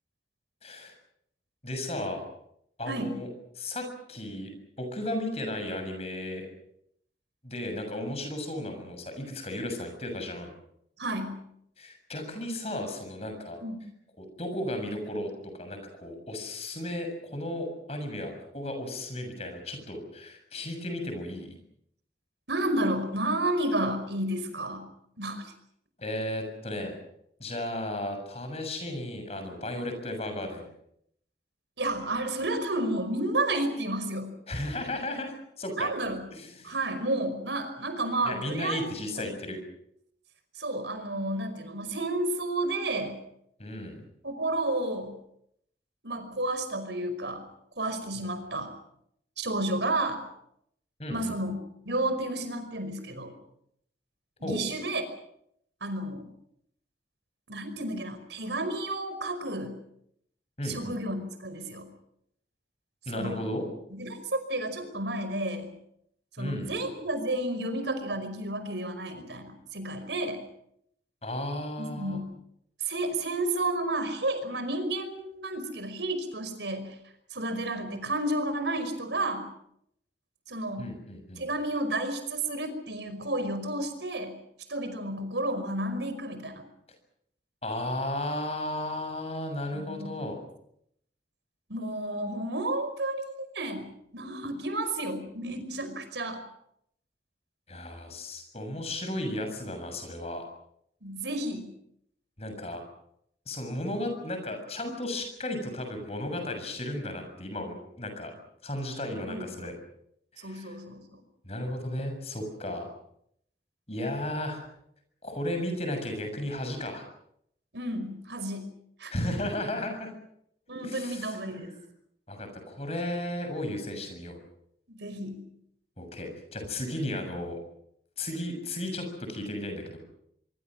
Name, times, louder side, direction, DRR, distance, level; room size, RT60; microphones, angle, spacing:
voice 1, 0.6-0.9 1.6-2.2 2.8-3.3 3.6-4.5 4.8-6.5 7.4-10.5 11.8-13.6 14.2-21.5 26.0-26.9 27.4-30.7 34.5-35.9 36.3-36.8 38.3-39.6 43.6-44.0 48.1-48.2 51.0-51.4 54.4-54.6 60.6-61.0 63.1-63.7 66.4-66.7 71.2-72.2 80.8-81.4 87.6-90.4 97.7-100.4 102.4-102.8 103.5-108.3 108.6-109.7 110.3-110.7 111.4-112.9 113.9-114.6 115.2-117.0 119.1-120.1 120.8-121.9 122.3-124.4 126.0-127.6 128.2-130.0, left 1 dB, 35° left, 6 dB, 6.9 m, -34 dB
voice 2, 2.9-3.2 11.0-11.4 13.6-13.8 22.5-24.8 25.2-25.5 31.8-34.3 35.8-36.2 36.6-38.8 39.2-39.3 40.6-43.2 44.2-45.1 46.0-47.5 47.8-48.7 49.4-50.2 51.1-51.6 51.9-53.3 54.4-55.1 55.8-56.2 57.5-59.8 60.6-61.9 63.1-63.4 64.0-65.7 66.4-70.4 71.8-72.3 72.8-77.0 77.3-79.5 80.5-81.0 81.4-84.4 84.7-86.6 89.7-90.2 91.7-96.4 101.0-101.7 109.3-109.7 110.4-111.2 117.7-118.7 119.0-119.1 120.7-121.7 124.9-125.5, right 1 dB, 85° right, 9 dB, 5.2 m, -31 dB
25.5 x 24.0 x 6.4 m, 0.73 s
head